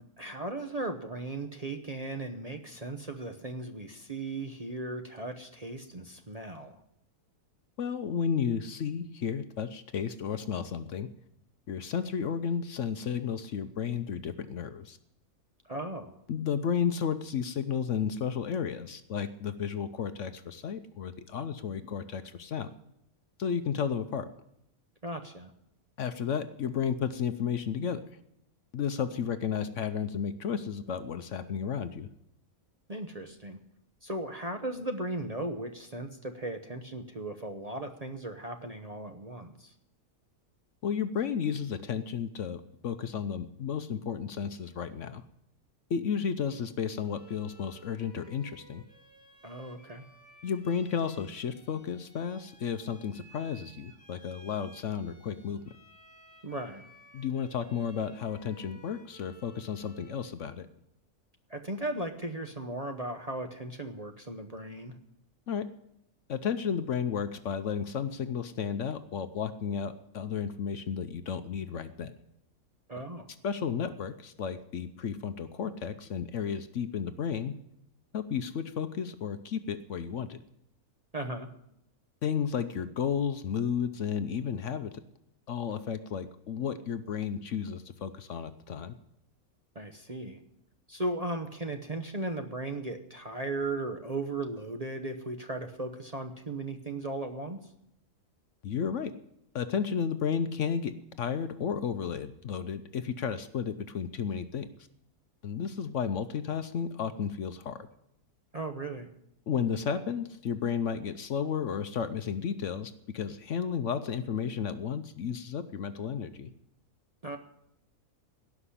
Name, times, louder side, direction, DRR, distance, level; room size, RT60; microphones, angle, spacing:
voice 1, 0.0-6.8 15.6-16.1 25.0-25.5 32.9-33.6 34.0-39.7 49.4-50.0 56.4-56.8 61.5-65.0 72.9-73.3 81.1-81.5 89.7-90.4 90.9-97.6 108.5-109.1 117.2-117.4, right 2 dB, 30° right, 4 dB, 0.8 m, -37 dB
voice 2, 7.8-11.1 11.7-15.0 16.3-22.7 23.4-24.3 26.0-28.0 28.7-32.1 40.8-45.2 45.9-48.8 50.4-55.6 57.1-60.7 65.5-65.7 66.3-72.1 73.4-77.5 78.1-80.4 82.2-84.9 85.5-88.9 98.6-99.1 99.5-104.7 105.4-107.8 109.5-116.5, left 7 dB, 60° left, 10 dB, 0.9 m, -33 dB
Bowed string instrument, 47.0-60.4, right 1 dB, 10° right, 2.5 m, -57 dB
17.5 x 6.0 x 9.9 m, 0.79 s
omnidirectional pair, 1.6 m